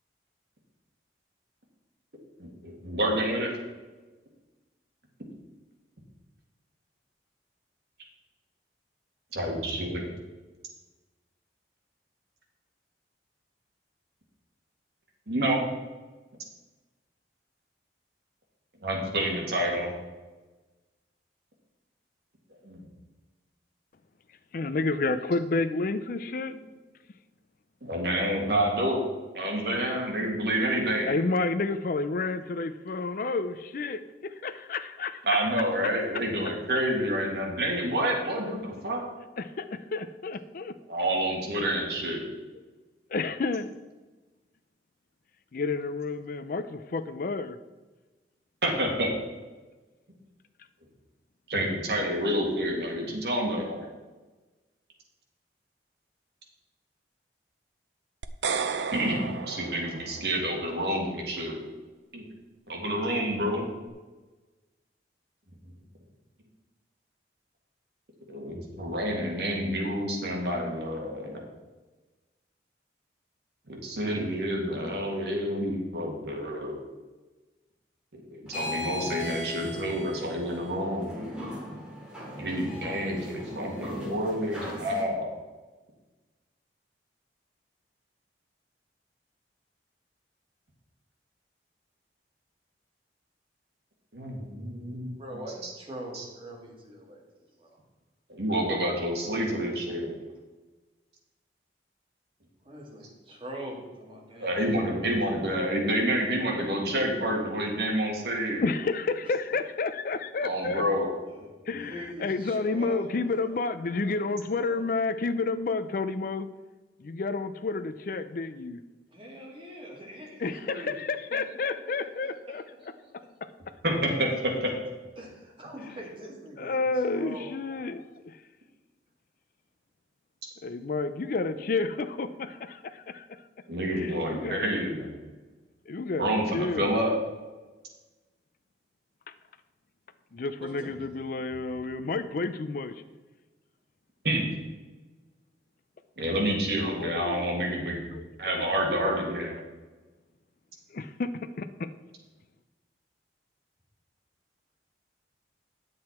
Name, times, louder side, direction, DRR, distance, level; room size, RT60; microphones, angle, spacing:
voice 1, 2.4-3.5 9.3-10.0 15.3-15.6 18.8-19.9 22.6-22.8 27.8-29.0 29.3-31.1 35.2-39.0 40.9-42.3 48.6-49.1 51.5-53.9 58.9-61.6 62.1-62.2 62.7-63.7 68.3-71.4 73.7-76.8 78.1-81.1 82.4-85.3 94.1-95.1 96.1-96.2 98.3-100.1 104.4-108.6 110.4-111.1 111.4-111.5 123.8-123.9 124.2-124.3 133.7-135.1 136.2-137.2 144.2-144.5 146.2-148.0 148.4-149.6, equal, 65° right, 0 dB, 2.1 m, -28 dB
voice 2, 24.5-26.6 31.1-35.2 39.4-40.7 43.1-43.7 45.5-47.6 108.6-110.8 111.7-116.5 117.0-118.8 120.4-122.6 126.6-128.3 130.6-133.3 133.9-134.7 135.9-136.9 140.3-142.9 147.0-147.5 148.1-149.1 150.9-151.9, left 3 dB, 50° left, 12 dB, 0.4 m, -30 dB
sound 1, 58.2-60.5, right 5 dB, 85° right, 0.6 m, -33 dB
sound 2, 78.5-85.0, left 2 dB, 5° right, 2.6 m, -38 dB
voice 3, 95.1-97.8 100.1-100.3 102.6-105.4 109.2-109.4 111.3-111.5 111.8-114.8 119.1-121.0 121.3-122.5 122.8-122.9 124.0-124.1 124.6-124.7 125.2-128.0 140.6-140.9, equal, 30° right, -3 dB, 2.3 m, -44 dB
9.7 x 7.7 x 4.3 m, 1.2 s
head